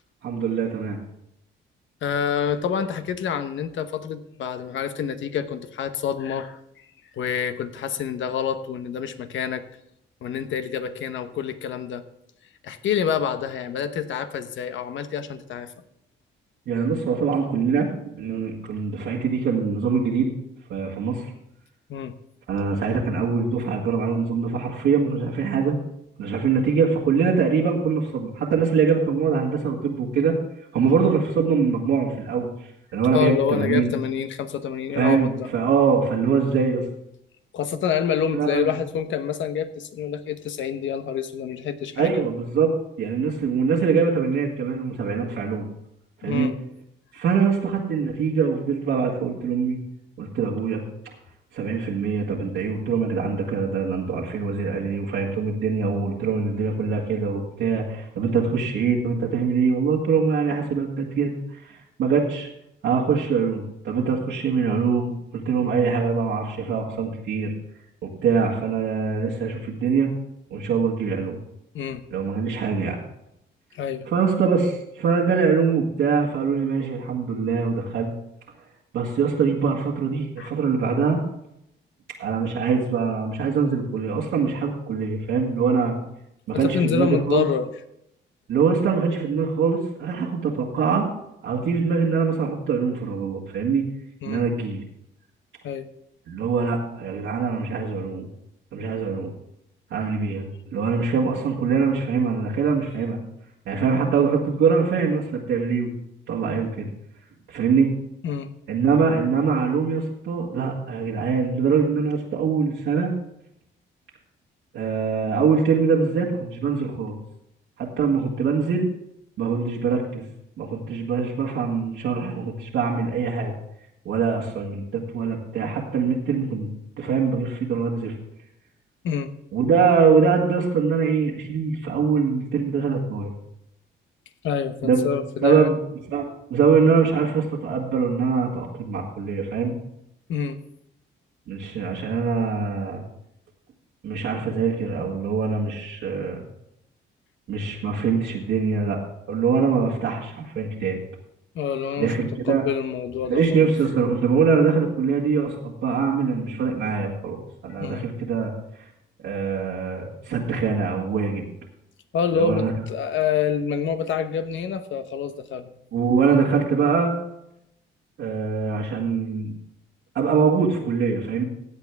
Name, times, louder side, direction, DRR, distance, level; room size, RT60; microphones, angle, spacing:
voice 1, 0.2-1.0 16.7-20.3 20.7-21.3 22.5-25.8 26.2-30.3 30.7-32.5 32.9-33.9 35.0-36.8 38.3-38.7 42.0-42.7 43.0-45.7 46.2-46.5 47.1-49.8 50.2-50.8 51.5-62.5 62.8-67.5 68.0-70.1 70.5-71.4 72.1-73.0 74.1-78.1 78.9-81.2 82.2-86.0 86.5-87.5 88.5-91.1 91.4-93.9 94.3-94.8 96.3-98.3 98.7-99.3 99.9-103.2 103.7-105.9 106.3-106.9 107.5-107.9 108.7-113.1 114.7-117.2 117.8-118.9 119.4-120.3 120.6-123.5 124.1-126.7 127.0-128.1 129.5-133.3 134.8-135.1 135.4-135.7 136.1-139.7 141.5-143.0 144.0-146.4 147.5-149.0 149.3-151.0 152.0-152.6 153.3-158.5 159.2-161.5 162.3-162.7 165.9-167.1 168.2-169.5 170.1-171.4, right 5 dB, 80° right, -4 dB, 2.0 m, -23 dB
voice 2, 2.0-6.6 7.1-9.6 10.2-12.0 12.6-15.7 21.9-22.1 33.1-35.5 37.5-42.2 46.3-46.5 71.7-72.0 73.7-74.1 80.4-80.5 86.5-87.7 94.2-94.5 95.6-95.9 108.2-108.5 129.0-129.3 134.4-135.7 140.3-140.6 151.5-152.1 152.4-153.7 157.8-158.1 162.1-165.7, left 8 dB, 70° left, 10 dB, 1.0 m, -27 dB
16.0 x 8.4 x 3.5 m, 0.79 s
cardioid pair, 90°, 20 cm